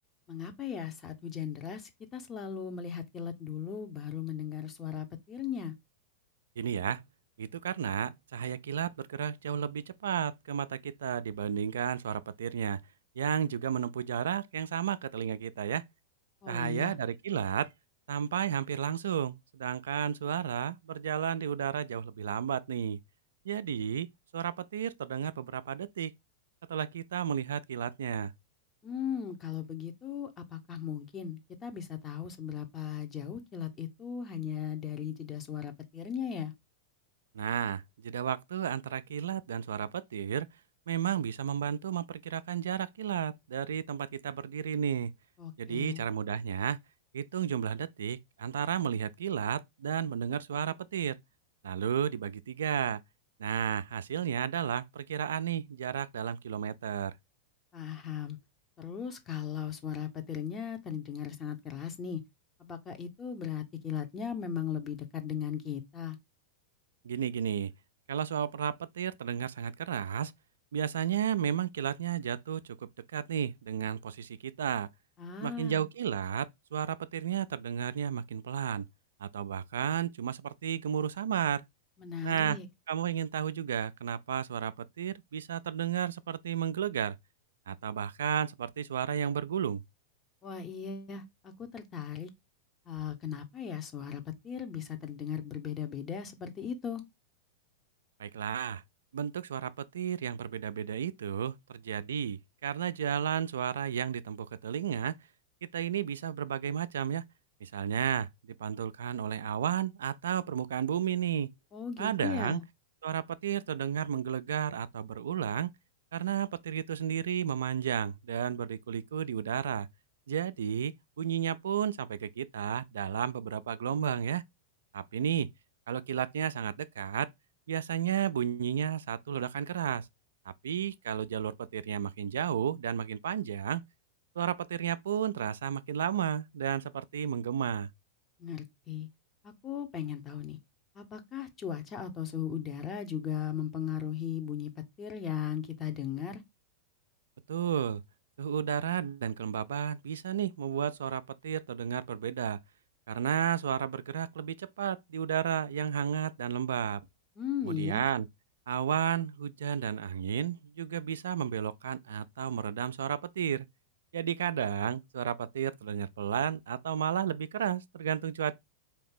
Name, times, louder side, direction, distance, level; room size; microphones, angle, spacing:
voice 1, 0.3-5.7 16.4-17.0 28.8-36.5 45.4-46.0 57.7-58.4 58.8-62.2 62.6-66.2 75.2-75.8 82.0-82.7 90.4-92.3 92.9-97.0 111.7-112.6 138.4-139.1 139.4-140.6 140.9-144.7 145.0-146.4 157.4-158.0, left 8 dB, 30° left, 0.8 m, -37 dB
voice 2, 6.6-7.0 7.4-12.8 13.2-15.8 16.5-17.7 18.1-23.0 23.5-24.1 24.3-26.1 26.7-28.3 37.3-40.5 40.9-45.1 45.6-46.8 47.1-51.2 51.6-53.0 53.4-57.1 67.0-67.7 68.1-70.3 70.7-72.6 73.1-74.9 75.4-78.9 79.2-81.7 82.2-82.6 82.9-87.2 87.7-89.8 98.2-98.8 99.1-105.2 105.7-107.2 107.6-108.3 108.6-111.5 112.0-112.6 113.0-115.7 116.1-119.9 120.3-124.4 124.9-125.5 125.9-127.3 127.7-130.1 130.5-133.8 134.4-137.9 147.5-148.0 148.4-152.6 153.1-157.0 157.6-158.3 158.7-163.7 164.1-168.5, right 9 dB, 75° right, 0.3 m, -32 dB
3.8 x 2.8 x 3.5 m
hypercardioid pair, 105°, 0 cm